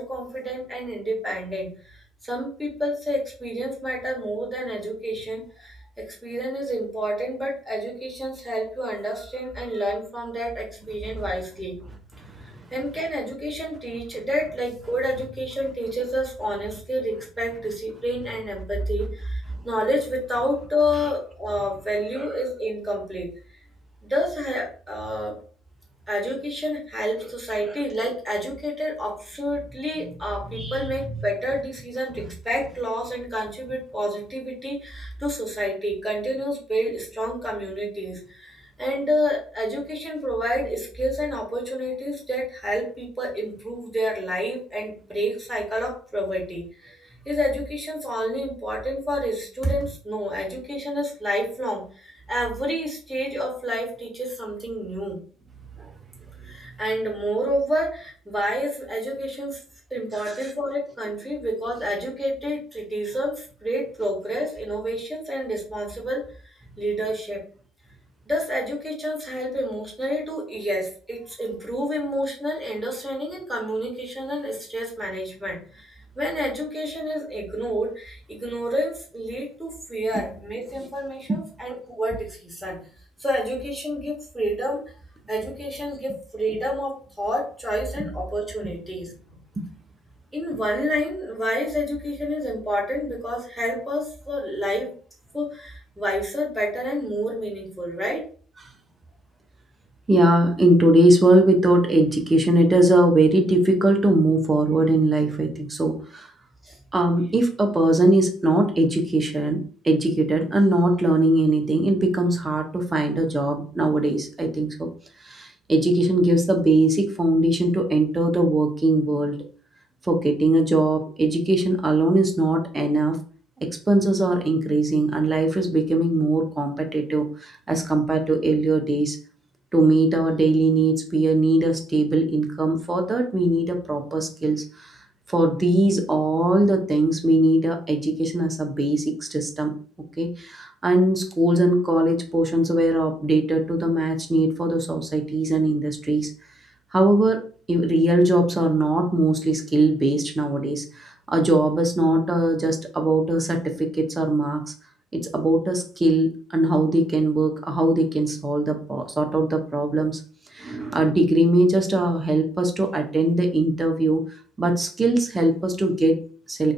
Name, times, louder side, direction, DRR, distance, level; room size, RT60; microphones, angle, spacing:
voice 1, 0.0-11.8 12.4-23.3 24.0-25.4 26.1-55.2 56.4-59.6 59.9-66.2 66.8-67.4 68.2-82.8 83.2-84.8 85.3-89.3 90.3-95.0 95.3-98.2 106.6-106.8, equal, 5° right, -2 dB, 1.2 m, -29 dB
voice 2, 100.1-106.3 106.9-114.9 115.2-119.4 120.0-123.2 123.6-129.2 129.7-134.9 135.3-139.7 140.2-146.3 146.9-147.4 147.7-154.7 155.1-160.2 160.5-164.3 164.6-166.7, right 1 dB, 20° right, 3 dB, 0.5 m, -21 dB
2.3 x 2.3 x 2.2 m, 0.42 s
figure-of-eight pair, 55°, 0 cm